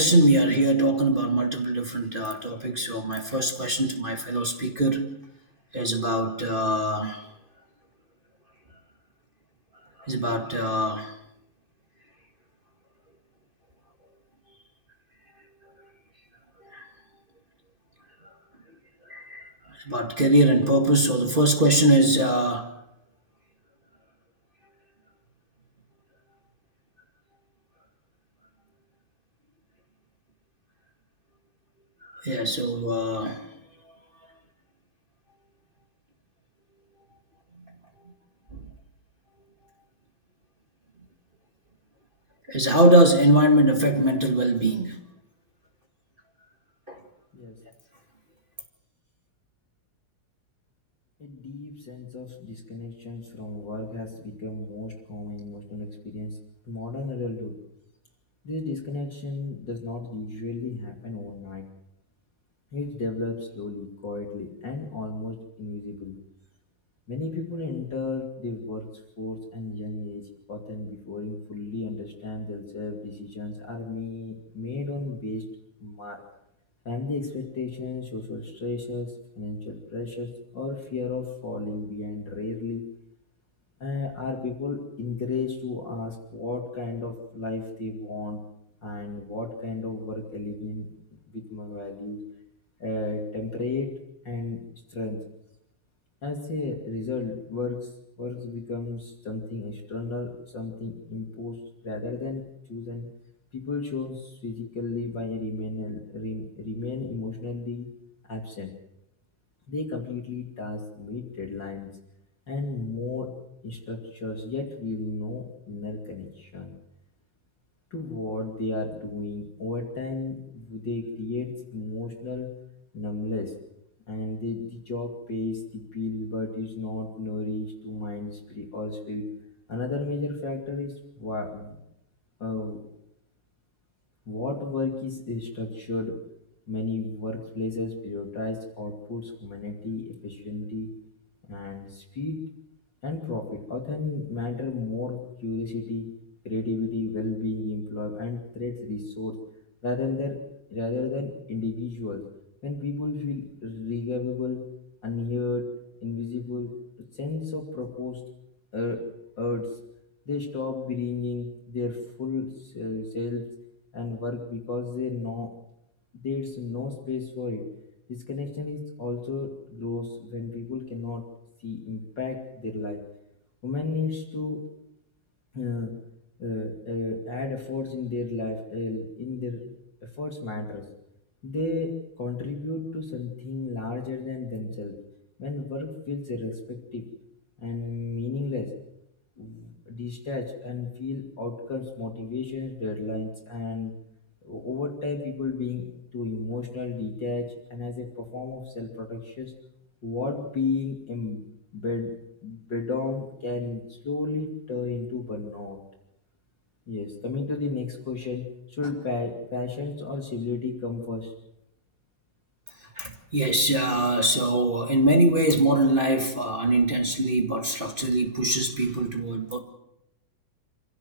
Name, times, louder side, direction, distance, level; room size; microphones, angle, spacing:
voice 1, 0.0-5.1 5.7-7.3 10.0-11.1 16.7-16.8 19.1-19.5 19.9-22.7 32.1-33.4 42.5-45.0 46.9-47.0 213.0-219.6, right 1 dB, 20° right, 1.8 m, -22 dB
voice 2, 51.2-56.4 56.7-57.5 58.4-61.7 62.7-66.2 67.1-68.9 69.2-70.2 70.5-75.5 75.8-76.2 76.8-82.9 83.8-88.4 88.8-90.9 91.3-92.2 92.8-94.0 94.2-94.6 94.9-95.2 96.2-97.9 98.2-102.4 102.7-103.1 103.5-107.9 108.3-108.7 109.7-111.9 112.5-113.3 113.6-116.8 117.9-122.5 122.9-123.5 124.1-129.3 129.7-131.8 132.4-132.8 134.3-136.2 136.7-140.9 141.5-142.4 143.0-146.1 146.4-149.4 149.8-150.4 150.7-152.2 152.6-154.7 155.0-155.7 156.0-156.7 157.1-158.2 158.7-159.1 159.4-159.8 160.3-163.5 163.9-165.5 166.1-167.6 168.1-171.2 171.6-173.0 173.6-174.6 175.5-176.0 176.4-179.6 180.2-180.9 181.4-185.0 185.4-187.0 187.6-188.7 189.4-193.9 194.4-195.9 196.1-199.5 200.0-201.4 201.7-205.8 206.9-211.3, left 3 dB, 40° left, 3.1 m, -33 dB
26.5 x 16.5 x 7.9 m
omnidirectional pair, 3.4 m